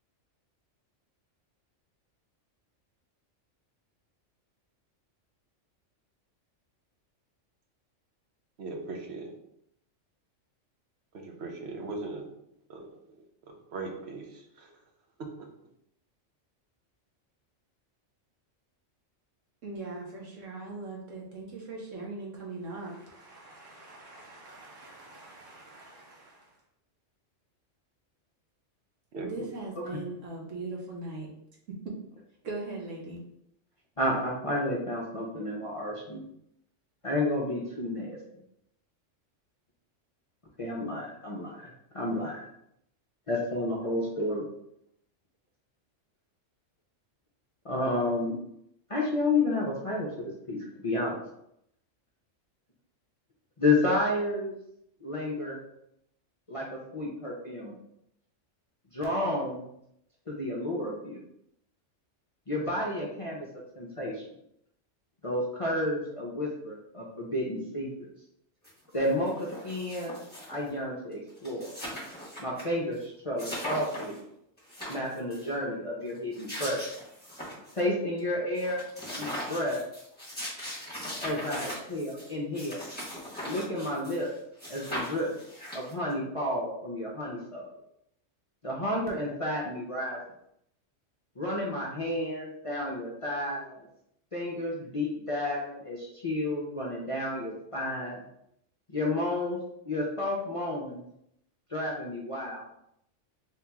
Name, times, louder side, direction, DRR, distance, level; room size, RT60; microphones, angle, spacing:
voice 1, 8.6-9.3 11.1-12.3 12.7-14.7 15.2-15.5 29.1-29.5, right 3 dB, 60° right, 1 dB, 1.0 m, -39 dB
voice 2, 19.6-26.5 29.2-31.3 32.4-33.2, right 3 dB, 80° right, -1 dB, 1.3 m, -40 dB
voice 3, 34.0-36.2 37.0-38.2 40.6-42.5 43.3-44.5 47.6-48.4 48.9-51.2 53.6-54.6 55.0-55.6 56.5-57.8 58.9-59.7 60.3-61.2 62.5-63.5 63.8-64.2 65.2-68.1 68.9-70.2 70.5-71.7 72.4-74.2 74.9-76.9 77.8-78.8 79.1-79.8 81.2-82.8 83.5-84.3 84.7-85.3 85.7-87.6 88.6-90.2 91.4-93.8 94.3-98.2 98.9-99.6 99.9-101.0 101.7-102.6, left 1 dB, 35° left, -4 dB, 0.5 m, -31 dB
sound 1, 68.6-68.7 69.0-70.7 71.1-71.2 71.4-72.6 72.9-73.0 73.4-74.2 74.6-75.5 76.1-77.8 78.2-78.3 78.5-84.3 84.6-86.1, equal, 10° left, 1.3 m, -39 dB
3.6 x 2.9 x 3.5 m, 0.76 s
omnidirectional pair, 1.3 m